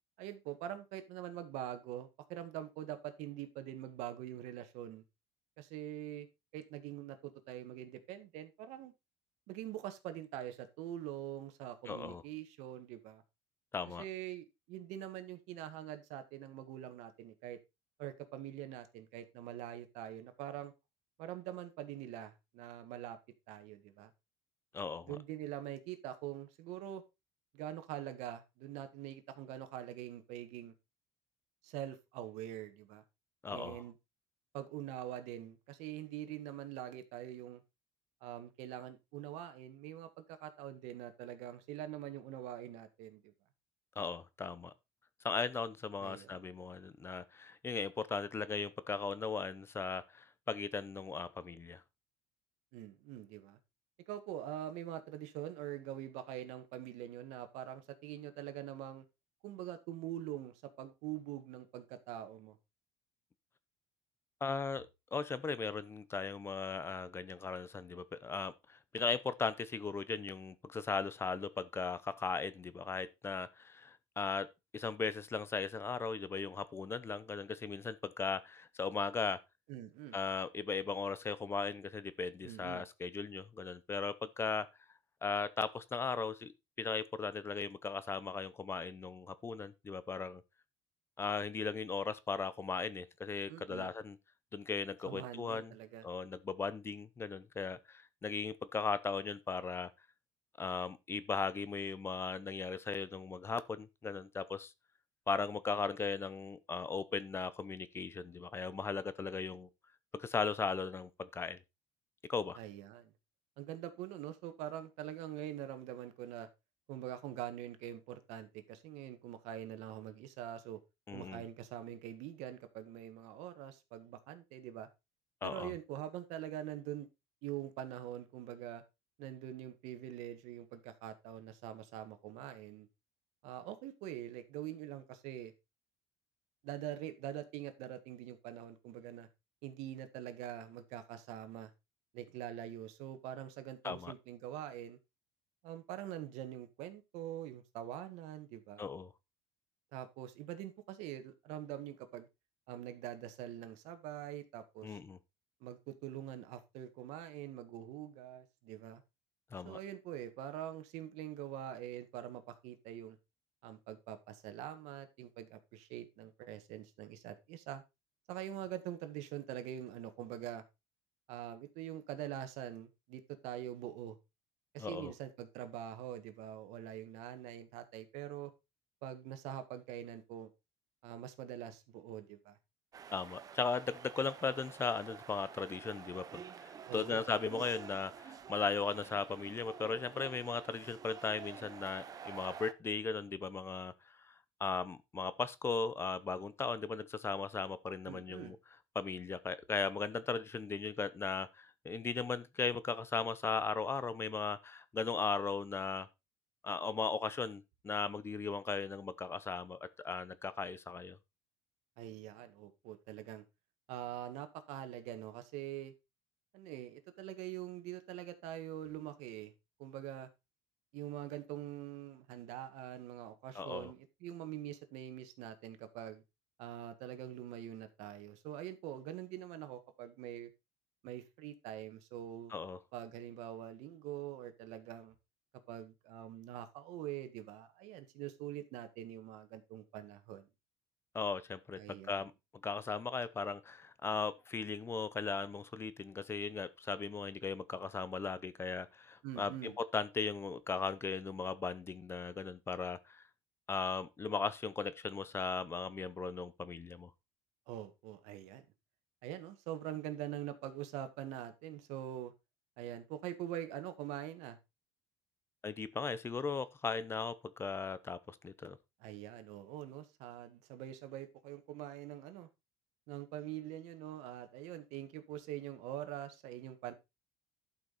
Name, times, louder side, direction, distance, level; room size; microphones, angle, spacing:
voice 1, 0.2-5.0 5.6-6.3 6.5-8.9 9.5-13.2 14.0-17.6 18.0-20.7 21.2-23.2 23.5-24.1 25.1-27.0 27.5-30.7 31.6-33.0 33.5-33.9 34.5-37.6 38.2-43.3 46.0-46.4 52.7-53.6 54.1-59.0 59.4-62.6 79.7-80.2 82.4-82.8 93.5-93.9 95.0-96.1 112.5-113.1 113.6-116.5 116.9-120.8 121.1-124.9 125.4-127.1 127.4-128.8 129.2-132.9 133.4-135.5 136.6-139.3 139.6-141.7 142.1-145.0 145.6-148.8 149.9-152.3 152.7-155.0 155.6-159.0 159.6-163.2 163.6-167.8 168.3-170.6 171.3-174.2 174.7-178.5 179.0-180.5 181.0-182.6 186.9-187.2 187.6-187.7 198.0-198.5 212.0-213.4 213.9-215.9 216.5-219.5 219.8-220.3 220.9-226.2 226.6-230.5 231.0-232.5 232.9-235.1 235.7-240.5 241.8-242.2 249.2-249.8 257.7-258.6 259.2-262.3 262.8-264.6 269.0-272.5 273.1-276.9, right 12 dB, 85° right, 1.7 m, -44 dB
voice 2, 11.9-12.2 13.7-14.0 24.7-25.2 33.4-33.8 44.0-44.7 45.2-51.8 64.4-74.5 74.7-79.4 80.1-84.7 85.2-86.5 86.8-90.4 91.2-94.2 94.5-95.7 96.0-99.9 100.6-104.7 105.3-109.7 110.1-111.6 112.3-112.6 121.1-121.4 125.4-125.7 143.8-144.1 148.8-149.1 154.8-155.2 159.5-159.8 174.8-175.1 183.1-194.3 194.6-198.6 198.9-206.1 206.6-211.2 223.5-223.9 232.5-232.8 241.1-242.3 242.6-253.2 253.7-257.1 265.6-268.8, left 5 dB, 20° left, 0.7 m, -37 dB
sound 1, 182.9-192.7, right 7 dB, 30° right, 0.9 m, -50 dB
11.5 x 5.8 x 4.2 m
cardioid pair, 145°, 12 cm